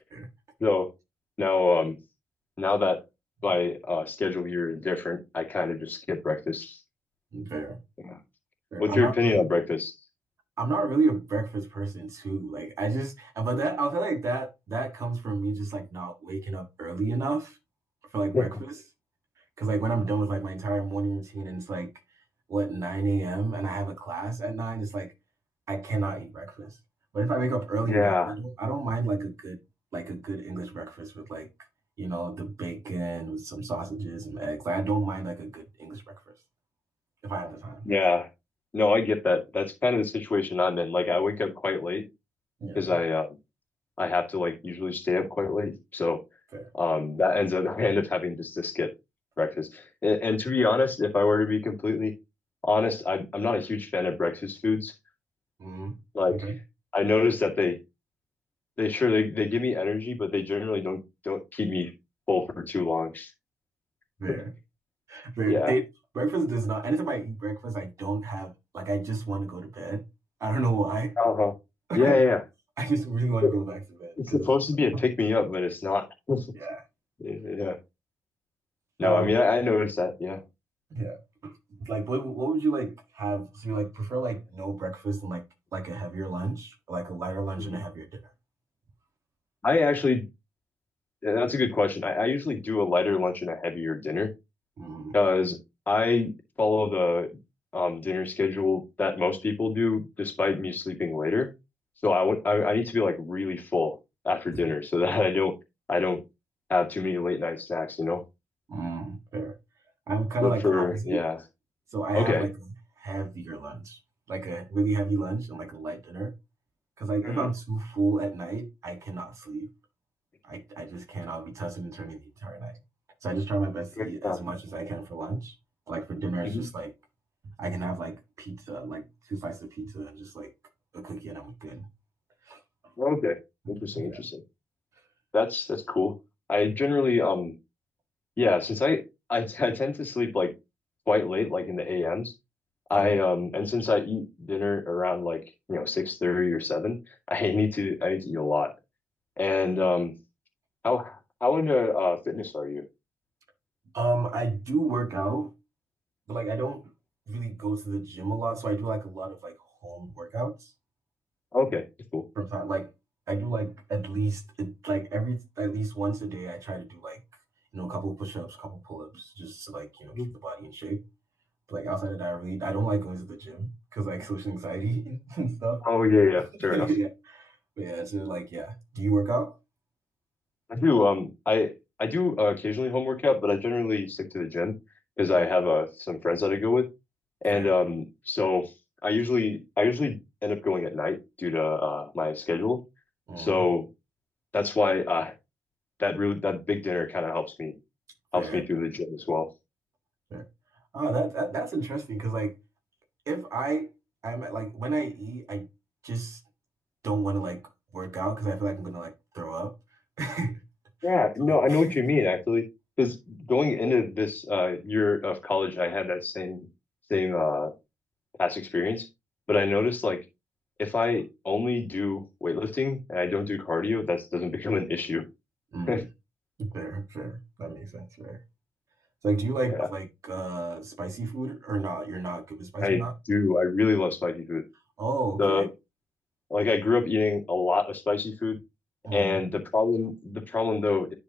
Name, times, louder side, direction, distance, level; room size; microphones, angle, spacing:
voice 1, 1.4-2.0 2.6-3.0 3.4-6.8 8.0-8.2 8.8-9.9 18.3-18.4 27.9-28.3 37.9-38.3 38.7-42.1 42.7-43.4 44.0-46.2 46.8-48.9 49.4-52.1 52.6-54.9 56.1-56.5 56.9-57.8 58.8-61.0 61.2-61.9 62.3-63.3 64.3-64.4 65.5-65.7 71.2-71.5 72.0-72.4 73.4-73.5 74.2-76.5 77.2-77.8 79.0-80.4 89.6-90.3 91.2-94.3 95.1-95.6 95.9-96.3 96.6-97.3 97.7-101.5 102.0-104.0 104.2-105.5 105.9-106.2 106.7-108.2 110.4-111.4 112.1-112.5 117.2-117.5 124.0-124.4 126.4-126.7 133.0-133.4 133.7-134.4 135.3-136.1 136.5-137.5 138.4-139.0 139.3-140.5 141.1-142.3 142.9-145.4 145.7-147.0 147.3-148.7 149.4-150.1 150.8-152.8 161.5-161.8 162.1-162.2 170.1-170.3 175.8-176.9 180.7-181.7 182.0-184.7 185.2-186.9 187.4-188.7 189.0-192.8 193.4-193.9 194.5-195.3 196.0-197.7 198.3-199.5 211.0-212.6 213.0-216.7 217.1-217.7 218.4-219.1 219.5-220.2 220.8-225.2 225.9-226.0 229.7-229.9 232.8-234.6 235.4-235.7 236.5-238.6 239.1-241.1, left 3 dB, 25° left, 2.1 m, -26 dB
voice 2, 7.3-7.8 8.7-9.4 10.6-17.6 18.1-18.8 19.6-21.9 22.5-25.1 25.7-26.8 27.1-29.6 29.9-31.5 32.0-36.1 37.2-37.9 42.6-42.9 46.5-46.7 55.6-56.0 56.3-56.6 64.2-64.5 65.1-65.8 66.2-70.0 70.4-71.2 71.9-72.2 72.8-74.5 76.5-76.8 79.0-79.3 80.9-85.4 85.7-88.1 94.8-95.2 104.5-104.7 108.7-109.5 110.1-111.2 111.9-112.7 113.0-114.0 114.3-116.3 117.0-119.7 120.4-122.7 123.2-125.5 125.9-126.9 127.6-130.5 130.9-131.9 132.4-132.6 133.7-134.2 142.9-143.2 153.9-155.5 156.3-156.8 157.3-159.5 159.8-160.7 162.4-162.9 163.3-167.2 167.7-171.0 171.7-175.8 176.7-179.6 185.3-185.5 187.5-187.7 193.3-193.7 198.3-198.6 200.3-200.5 200.9-202.6 203.3-203.9 204.2-205.7 206.0-206.4 207.0-207.6 207.9-209.7 210.2-210.6 211.0-211.2 211.7-211.9 225.7-226.1 226.6-228.4 229.2-233.1 235.0-235.7 239.0-239.4, right 3 dB, 50° right, 1.6 m, -31 dB
10.5 x 4.9 x 2.9 m
cardioid pair, 115°, 7 cm